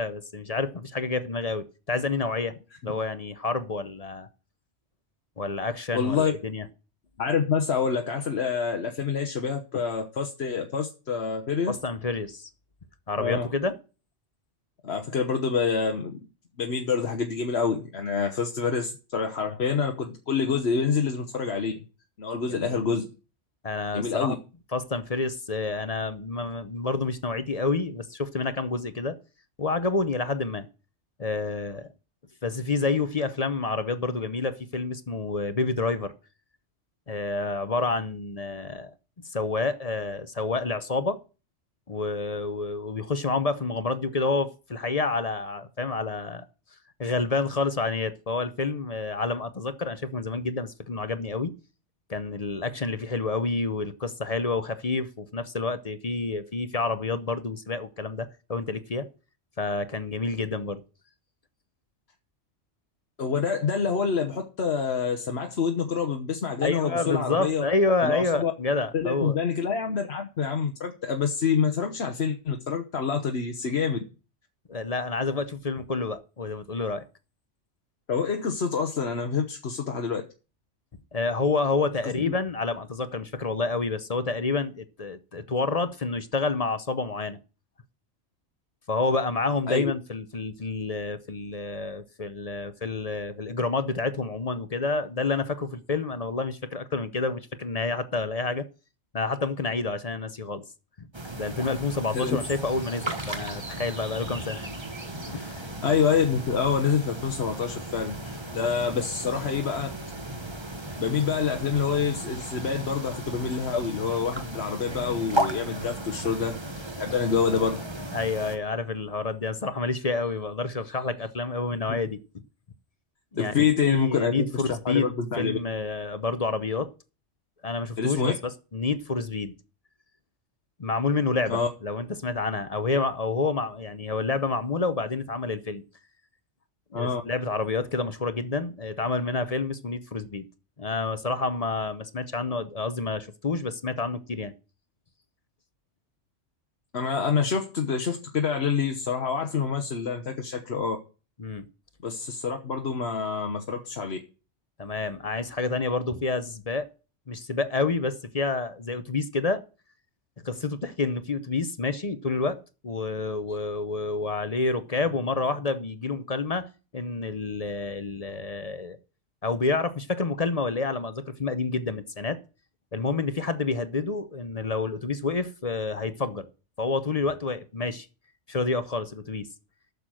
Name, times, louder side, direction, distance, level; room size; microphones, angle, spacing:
voice 1, 0.0-2.5 2.8-4.3 5.4-6.7 11.7-12.5 13.1-13.8 22.5-22.9 23.6-24.4 24.7-29.2 29.6-30.7 31.2-31.9 32.4-36.1 37.1-38.9 39.3-41.2 41.9-46.4 47.0-51.5 52.1-59.1 59.6-60.8 66.6-69.4 74.7-77.0 81.1-87.4 88.9-98.7 99.1-100.6 101.0-101.1 101.3-104.7 105.3-105.6 118.1-122.2 123.3-126.9 127.6-128.4 128.7-129.5 130.8-135.8 136.9-140.4 140.8-144.5 151.4-151.7 154.8-156.9 157.3-159.6 160.4-166.7 166.9-169.0 169.4-172.4 172.9-176.5 176.8-178.1 178.5-179.5, left 3 dB, 35° left, 0.8 m, -28 dB
voice 2, 5.9-6.3 7.2-11.7 13.2-13.5 14.8-16.2 16.6-21.7 22.2-23.1 23.9-24.3 63.2-67.6 68.0-68.5 68.9-74.0 78.1-80.3 82.0-82.3 89.7-89.8 102.1-102.4 105.8-108.2 108.5-109.9 111.0-116.6 117.0-117.8 123.4-124.5 124.8-125.6 128.0-128.3 131.5-131.7 136.9-137.2 146.9-151.0 152.0-154.2, left 6 dB, 65° left, 1.3 m, -27 dB
sound 1, 101.1-118.6, right 1 dB, 25° right, 1.2 m, -35 dB
8.4 x 6.8 x 7.7 m
omnidirectional pair, 1.2 m